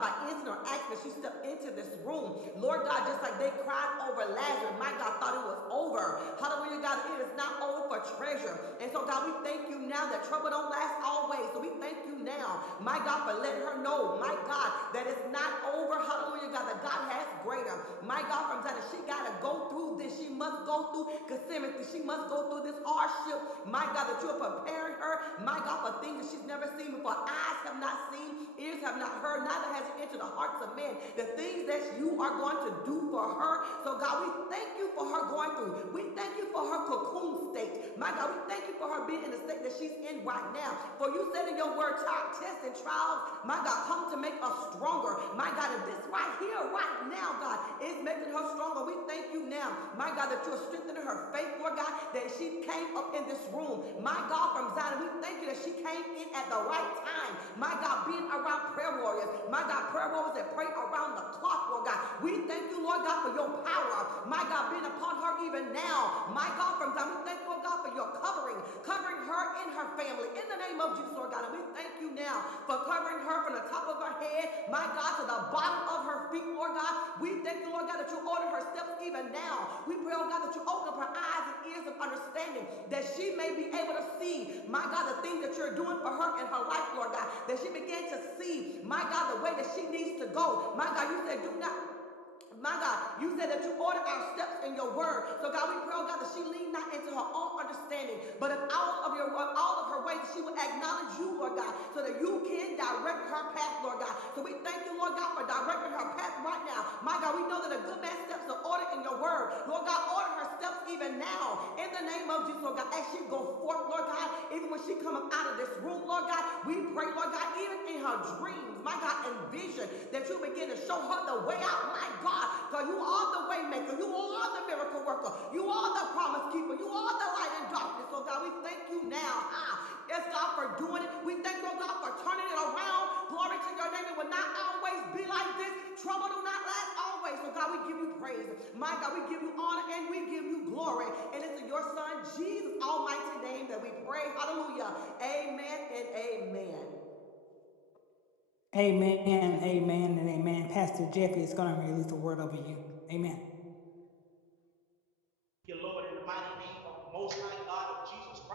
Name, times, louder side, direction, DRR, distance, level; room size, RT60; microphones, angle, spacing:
voice 1, 0.0-91.7 92.5-146.9, left 1 dB, 10° left, 1 dB, 1.5 m, -35 dB
voice 2, 148.7-152.8 153.1-153.4, left 8 dB, 45° left, 9 dB, 0.5 m, -31 dB
voice 3, 155.6-158.5, right 3 dB, 45° right, 0 dB, 1.8 m, -41 dB
9.1 x 6.1 x 5.1 m, 2.6 s
hypercardioid pair, 85°, 8 cm